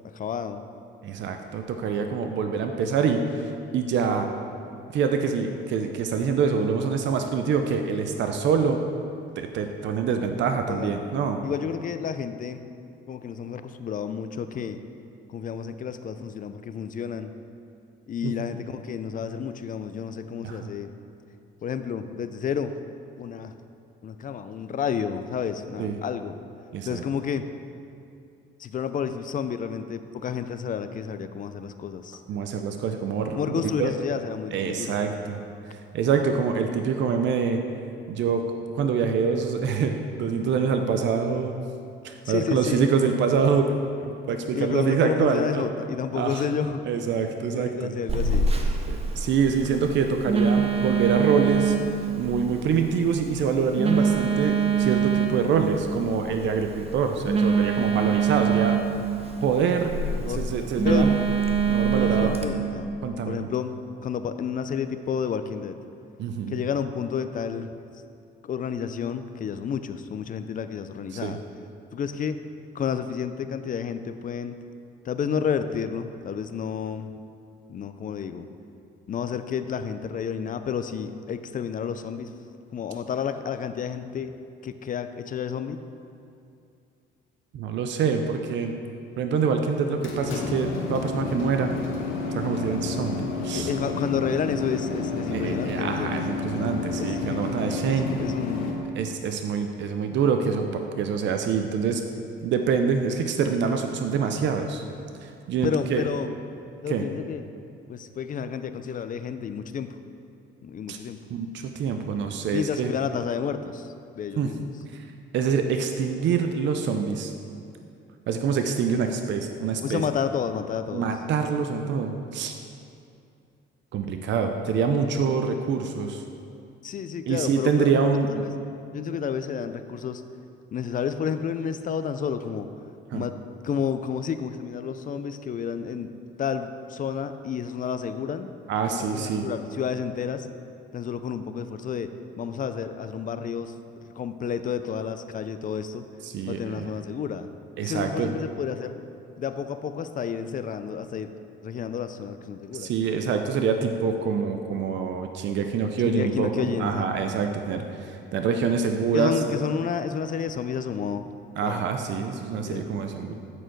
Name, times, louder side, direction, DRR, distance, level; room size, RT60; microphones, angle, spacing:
voice 1, 0.1-0.6 10.7-10.9 11.4-12.7 13.1-14.8 15.3-17.3 18.1-20.9 21.6-22.8 23.2-23.6 24.0-26.3 26.8-27.5 28.6-32.2 33.4-35.0 42.2-43.0 44.5-46.9 47.5-48.5 57.8-58.2 60.1-60.4 60.8-61.2 61.9-62.9 63.3-63.8 64.0-65.8 66.5-67.7 68.4-71.4 71.9-72.4 72.7-74.6 75.0-77.2 77.7-78.5 79.1-82.3 82.7-84.3 84.6-85.8 93.5-96.3 97.0-97.5 97.9-98.8 105.6-106.3 106.8-107.4 107.9-110.0 110.6-111.2 112.5-114.7 119.8-121.1 126.8-127.9 128.9-130.2 130.7-132.9 133.1-133.4 133.6-136.1 136.4-138.5 138.9-140.5 140.9-143.7 144.1-146.0 146.5-147.5 147.8-149.0 149.4-151.3 151.6-152.9 156.0-157.4 159.1-161.2 161.6-161.8 162.5-162.9, left 7 dB, 45° left, 10 dB, 0.4 m, -30 dB
voice 2, 1.0-4.3 4.9-8.8 9.4-11.4 18.2-18.3 20.4-20.7 25.8-25.9 26.7-27.0 32.3-33.9 34.5-35.4 35.7-37.6 38.1-38.5 38.7-41.6 42.0-45.6 46.1-46.4 46.9-47.9 48.9-51.8 52.2-58.8 59.4-61.2 61.7-62.4 63.0-63.5 66.2-66.6 71.1-71.4 87.5-88.8 89.2-91.7 92.3-93.7 95.3-98.1 99.0-102.0 102.4-104.8 105.2-106.0 106.9-107.0 110.9-111.0 111.3-112.9 114.4-114.5 114.9-115.1 115.3-117.3 118.3-120.0 120.9-122.5 123.9-126.2 127.3-128.4 133.1-133.3 138.7-139.5 146.2-146.9 147.8-148.3 152.7-159.4 161.6-163.3, right 6 dB, 65° right, 5 dB, 0.5 m, -25 dB
Telephone, 48.1-62.5, right 5 dB, 30° right, 0.7 m, -25 dB
sound 1, 89.8-98.7, left 3 dB, 85° left, 1.0 m, -30 dB
8.8 x 4.5 x 4.6 m, 2.5 s
cardioid pair, 90°, 20 cm